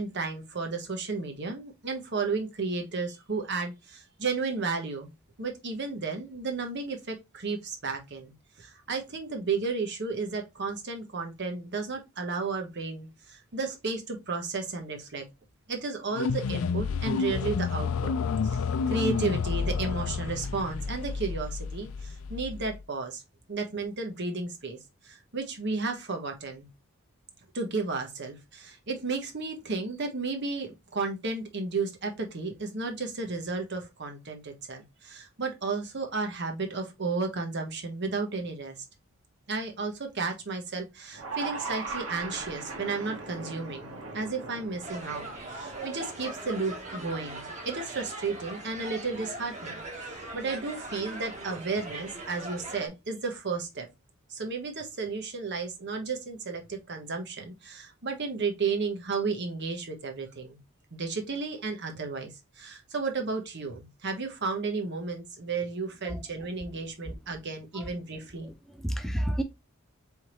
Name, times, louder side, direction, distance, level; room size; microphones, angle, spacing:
voice 1, 0.0-5.1 5.4-15.2 15.7-18.1 18.4-23.2 23.5-24.8 25.0-26.7 27.5-38.8 39.5-53.9 54.3-60.6 60.9-62.3 62.6-68.5, right 4 dB, 55° right, 1.1 m, -33 dB
sound 1, 16.1-22.8, left 5 dB, 90° left, 0.4 m, -30 dB
sound 2, 41.1-47.4, right 3 dB, 75° right, 1.7 m, -40 dB
sound 3, 44.8-52.9, right 2 dB, 35° right, 1.3 m, -40 dB
voice 2, 68.4-69.4, right 1 dB, ahead, 0.4 m, -31 dB
4.5 x 3.5 x 3.0 m
head